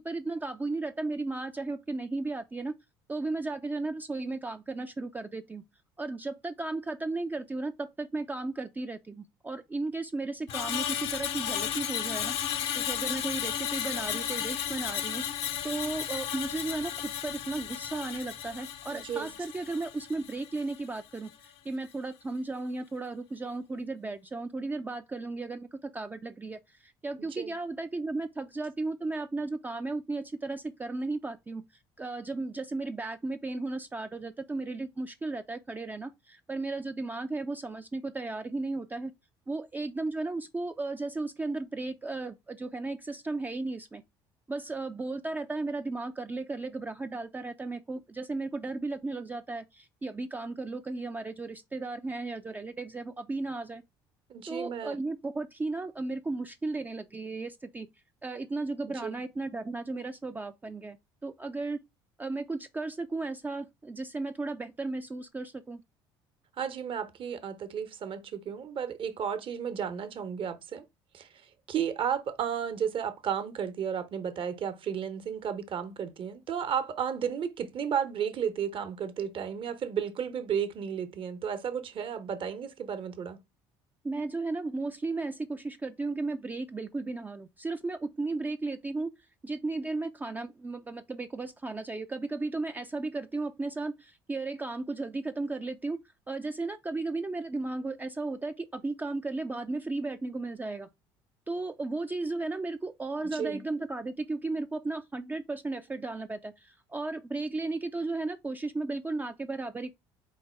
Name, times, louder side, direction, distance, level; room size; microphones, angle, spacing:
voice 1, 0.0-2.7 3.1-5.6 6.0-12.3 12.7-15.2 15.6-31.6 32.0-39.1 39.5-44.0 44.5-53.8 54.5-57.9 58.2-61.0 61.2-61.8 62.2-65.8 84.0-89.1 89.4-96.0 96.3-100.9 101.5-109.9, right 3 dB, 15° right, 0.3 m, -35 dB
Screech, 10.5-20.8 21.2-21.4, left 10 dB, 65° left, 0.6 m, -34 dB
voice 2, 18.9-19.3 27.2-27.5 54.3-55.0 59.0-59.2 66.6-70.8 71.1-71.3 71.7-83.4 103.3-103.6, right 8 dB, 50° right, 0.9 m, -33 dB
4.6 x 2.2 x 4.3 m
supercardioid pair, 75°, 11 cm